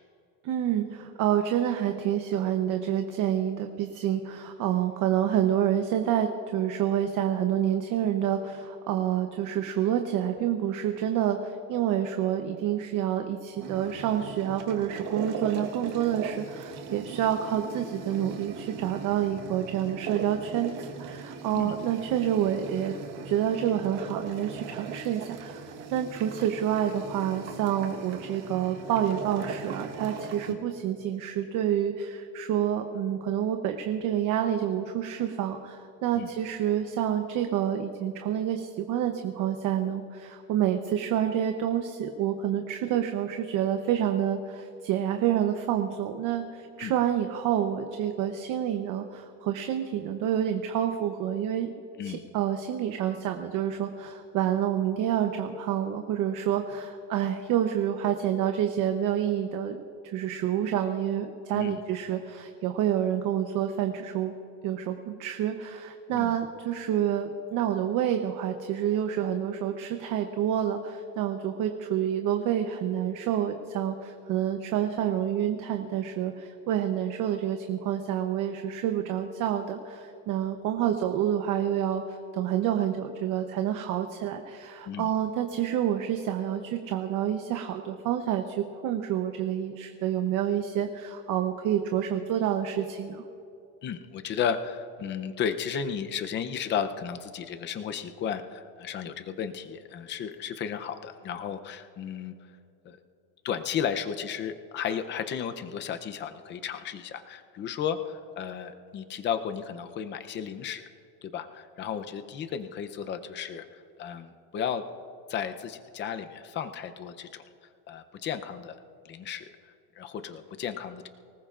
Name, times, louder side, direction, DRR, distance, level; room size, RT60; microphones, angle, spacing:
voice 1, 0.4-22.9 23.2-51.7 52.0-64.3 64.6-93.2, right 10 dB, 55° right, 6 dB, 0.9 m, -28 dB
sound 1, 13.6-30.5, right 5 dB, 85° right, 1.4 m, -39 dB
voice 2, 93.8-102.5 102.8-103.0 103.4-110.9 111.2-114.8 115.3-117.4 117.9-118.8 119.0-121.1, left 8 dB, 30° left, 8 dB, 0.6 m, -34 dB
25.0 x 19.0 x 2.5 m, 2.6 s
cardioid pair, 175°, 37 cm